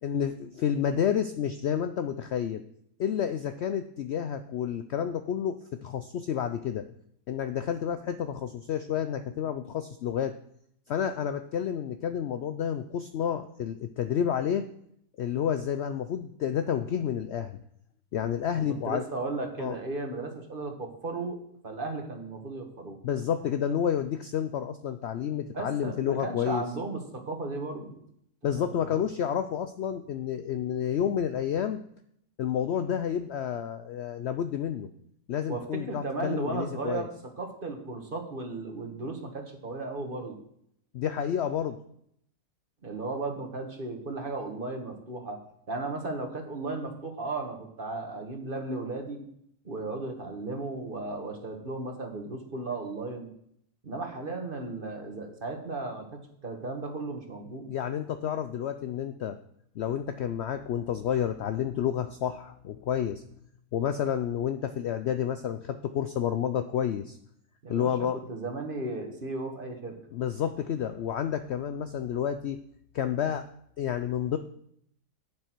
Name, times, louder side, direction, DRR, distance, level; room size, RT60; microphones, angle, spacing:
voice 1, 0.0-2.6 3.0-5.6 5.8-6.8 7.3-10.3 10.9-14.7 15.2-17.6 18.1-19.0 19.6-19.8 23.0-26.6 28.4-31.8 32.4-34.9 35.3-37.1 40.9-41.8 57.7-59.4 59.8-63.2 63.7-67.2 67.7-68.2 70.1-72.6 72.9-73.4 73.8-74.4, left 9 dB, 80° left, 10 dB, 0.5 m, -30 dB
voice 2, 18.6-21.4 21.6-23.0 25.5-28.0 28.5-29.0 35.5-37.1 37.4-40.4 42.8-45.4 45.7-49.2 49.6-53.3 53.8-57.7 67.6-67.9 68.3-70.0, right 3 dB, 35° right, 4 dB, 1.5 m, -35 dB
10.5 x 8.6 x 4.5 m, 0.72 s
omnidirectional pair, 1.7 m